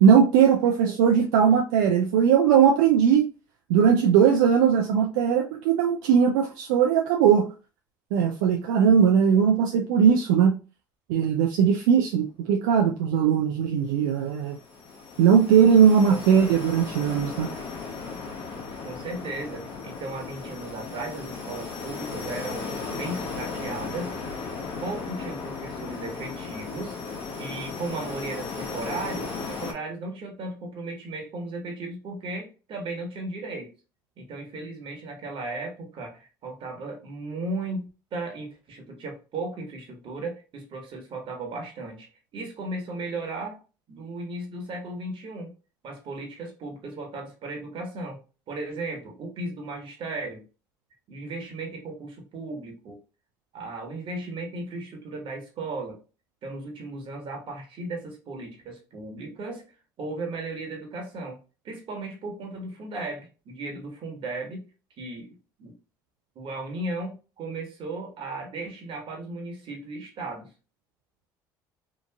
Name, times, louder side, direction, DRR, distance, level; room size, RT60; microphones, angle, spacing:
voice 1, 0.0-3.3 3.7-7.5 8.1-10.5 11.1-14.6 15.2-17.5, right 7 dB, 80° right, 2 dB, 0.4 m, -19 dB
sound 1, 14.1-29.7, left 4 dB, 55° left, 0.8 m, -36 dB
voice 2, 18.8-24.1 24.8-27.0 27.4-33.7 34.2-43.6 43.9-45.5 45.8-48.2 48.5-50.4 51.1-53.0 53.5-56.0 56.4-59.6 60.0-61.4 61.6-64.6 65.0-65.7 66.3-70.5, right 2 dB, 55° right, 1 dB, 1.3 m, -36 dB
2.8 x 2.5 x 2.3 m, 0.33 s
hypercardioid pair, 70°, 11 cm